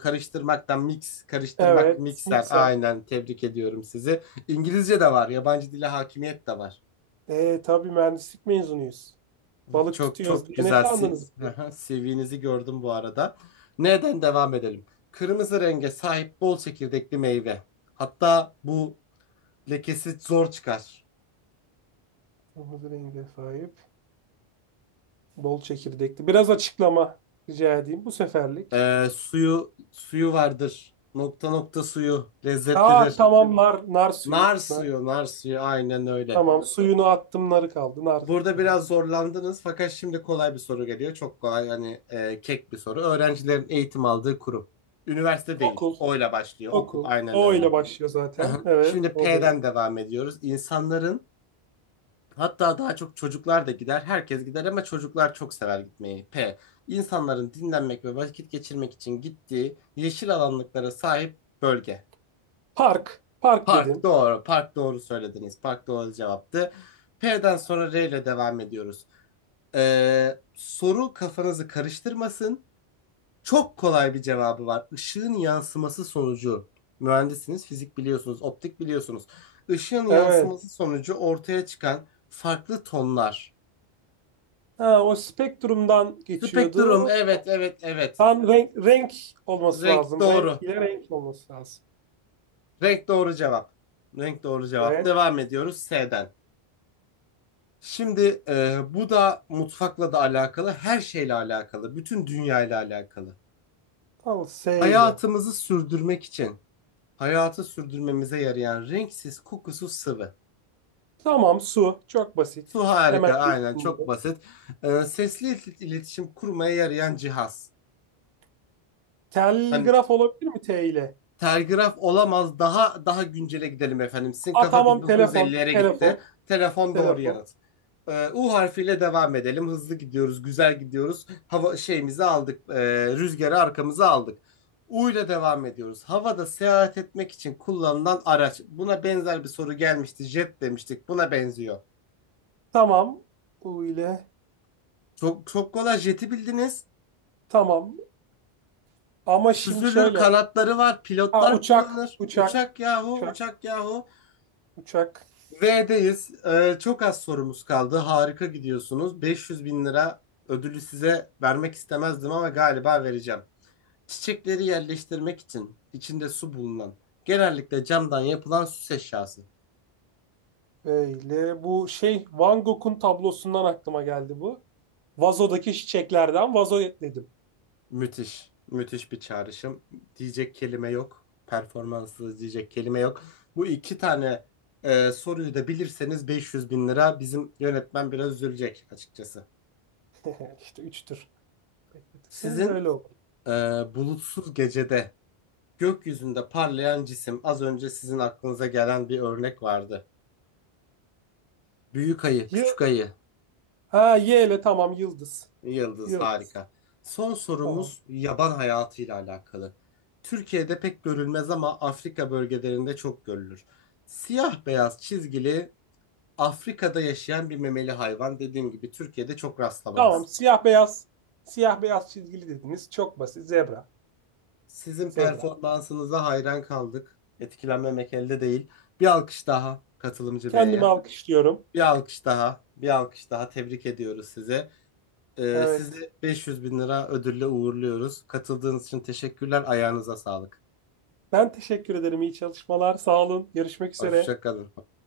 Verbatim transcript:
karıştırmaktan mix, karıştırmak Evet. mikser. Mikser. Aynen, tebrik ediyorum sizi. İngilizce de var, yabancı dile hakimiyet de var. E, tabii mühendislik mezunuyuz. Balık Çok tutuyoruz çok diye ne güzel. Si- sandınız bizi? C V'nizi gördüm bu arada. Neden devam edelim? Kırmızı renge sahip bol çekirdekli meyve. Hatta bu lekesi zor çıkar. Kırmızı renge sahip. Bol çekirdekli. Biraz açıklama rica edeyim bu seferlik. Ee, suyu suyu vardır. Nokta nokta suyu Aa lezzetlidir. tamam, nar, nar suyu. Nar Nar. suyu, nar suyu, aynen öyle. Tamam, suyunu attım, narı kaldı. Nar. Burada biraz zorlandınız fakat şimdi kolay bir soru geliyor. Çok kolay, hani e, kek bir soru. Öğrencilerin eğitim aldığı kurum. Üniversite değil. Okul. O ile başlıyor. Okul. Okul. Aynen O öyle. ile başlıyor zaten. Aha. Evet. Şimdi o değil. P'den devam ediyoruz. İnsanların, hatta daha çok çocuklar da gider. Herkes gider ama çocuklar çok sever gitmeyi. P. İnsanların dinlenmek ve vakit geçirmek için gittiği yeşil alanlıklara sahip bölge. Park. Park Park dedim. doğru. Park doğru söylediniz. Park doğru cevaptı. P'den sonra R ile devam ediyoruz. Ee, soru kafanızı karıştırmasın. Çok kolay bir cevabı var. Işığın yansıması sonucu. Mühendisiniz, fizik biliyorsunuz, optik biliyorsunuz. Işığın Evet. yansıması sonucu ortaya çıkan farklı tonlar. Ha, o spektrumdan Spektrum, geçiyordu. evet evet evet. Tam renk renk olması Renk lazım. doğru. Renk ile renk olması lazım. Renk doğru cevap. Renk doğru cevap. Evet. Devam ediyoruz S'den. Şimdi e, bu da mutfakla da alakalı, her şeyle alakalı, bütün dünyayla alakalı. Al S ile. Hayatımızı sürdürmek için, hayatı sürdürmemize yarayan renksiz, kokusuz sıvı. Tamam, su. Çok basit. Su harika, Hemen aynen çok üstünde. basit. E, sesli il- iletişim kurmaya yarayan cihaz. Hani Telgraf olabilir mi T ile? telgraf olamaz, daha daha güncele gidelim efendim. Sizin Aa kafa tamam, telefon. bin dokuz yüz ellilere gitti. Telefon. Telefon doğru Telefon. yanıt. E, U harfiyle devam edelim. Hızlı gidiyoruz, güzel gidiyoruz. Hava şeyimizi aldık, e, rüzgarı arkamıza aldık. U ile devam ediyoruz. Havada seyahat etmek için kullanılan araç. Buna benzer bir soru gelmişti. Jet demiştik. Buna benziyor. Tamam. U ile. Çok çok kolay, jeti bildiniz. Tamam. Ama şimdi Süzülür, şöyle. kanatları var, Aa, pilotlar uçak. kullanır. Uçak. Uçak yahu, Uçak. uçak yahu. Uçak. V'deyiz. Ee, çok az sorumuz kaldı. Harika gidiyorsunuz. beş yüz bin lira ödülü size vermek istemezdim ama galiba vereceğim. Çiçekleri yerleştirmek için içinde su bulunan, genellikle camdan yapılan süs eşyası. Böyle bu şey Van Gogh'un tablosundan aklıma geldi bu. Vazodaki çiçeklerden vazo dedim. Müthiş. Müthiş bir çağrışım. Diyecek kelime yok. Performanssız diyecek kelime yok. Bu iki tane e, soruyu da bilirseniz beş yüz bin lira, bizim yönetmen biraz üzülecek açıkçası. İşte üçtür. Sizin öyle oldu. e, bulutsuz gecede gökyüzünde parlayan cisim, az önce sizin aklınıza gelen bir örnek vardı. Büyük ayı, Yı- küçük ayı, Ha Y ile tamam, yıldız. yıldız, Yıldız. harika. Son Tamam. sorumuz yaban hayatıyla alakalı. Türkiye'de pek görülmez ama Afrika bölgelerinde çok görülür. Siyah beyaz çizgili, Afrika'da yaşayan bir memeli hayvan. Dediğim gibi Türkiye'de çok Tamam, rastlamayız. siyah beyaz. Siyah beyaz çizgili dediniz. Çok basit. Zebra. Sizin Zebra. performansınıza hayran kaldık. Etkilenmemek elde değil. Bir alkış daha katılımcı Kendimi beye. alkışlıyorum. Bir alkış daha. Bir alkış daha. Tebrik ediyoruz size. Ee, Evet. sizi beş yüz bin lira ödülle uğurluyoruz. Katıldığınız için teşekkürler. Ayağınıza sağlık. Ben teşekkür ederim. İyi çalışmalar. Sağ olun. Görüşmek üzere. Hoşça kalın.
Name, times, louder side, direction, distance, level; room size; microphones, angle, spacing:
voice 1, 0.0-4.2 4.5-6.7 9.7-11.1 11.4-13.3 13.8-14.8 15.1-17.6 18.0-18.9 19.7-20.9 28.7-29.7 30.0-30.8 31.1-33.1 34.3-36.4 38.2-44.6 45.1-47.7 48.4-51.2 52.4-56.5 56.9-58.3 58.6-61.3 61.6-62.0 63.7-66.9 67.2-68.9 69.7-72.6 73.5-76.6 77.0-78.5 78.8-82.0 82.4-83.5 86.4-88.1 89.7-90.6 92.8-93.6 94.2-96.3 97.8-103.3 104.8-106.5 107.2-110.3 112.7-117.5 119.7-119.9 121.4-126.1 126.5-127.4 128.1-134.3 134.9-141.8 145.2-146.8 149.7-152.1 152.3-154.0 155.5-160.2 160.5-163.4 164.1-165.7 166.0-166.9 167.3-169.3 177.9-178.4 178.7-181.0 181.5-184.4 184.8-188.7 189.2-189.3 192.3-192.8 193.5-195.1 195.8-200.0 201.9-202.5 202.8-203.1 205.6-206.6 207.1-209.7 210.2-213.6 214.2-215.7 216.4-220.1 224.9-227.0 227.4-228.6 229.0-229.8 230.0-230.8 231.7-234.7 235.4-240.5 244.0-244.8, left 8 dB, 70° left, 0.8 m, -25 dB
voice 2, 1.6-2.0 2.3-2.7 7.3-9.0 9.7-11.5 22.6-23.7 25.4-27.1 27.5-28.6 32.7-34.4 34.7-34.8 36.3-38.3 45.6-45.9 46.7-49.5 62.8-63.2 63.4-64.0 80.1-80.5 84.8-87.1 88.2-91.6 94.8-95.1 104.3-105.1 111.2-112.5 113.1-113.3 113.7-114.1 119.3-121.1 124.5-126.2 126.9-127.4 142.7-143.2 143.6-144.2 147.5-148.0 149.3-150.3 151.3-151.8 152.3-152.6 153.2-153.3 154.9-155.1 170.8-174.6 175.2-177.2 190.2-191.2 192.4-193.0 202.5-202.7 203.9-205.3 206.1-206.3 207.6-207.9 220.0-220.9 221.6-223.8 225.2-225.4 230.5-231.6 235.5-235.8 241.3-244.3, right 9 dB, 75° right, 0.8 m, -22 dB
3.7 x 2.4 x 3.7 m
omnidirectional pair, 1.0 m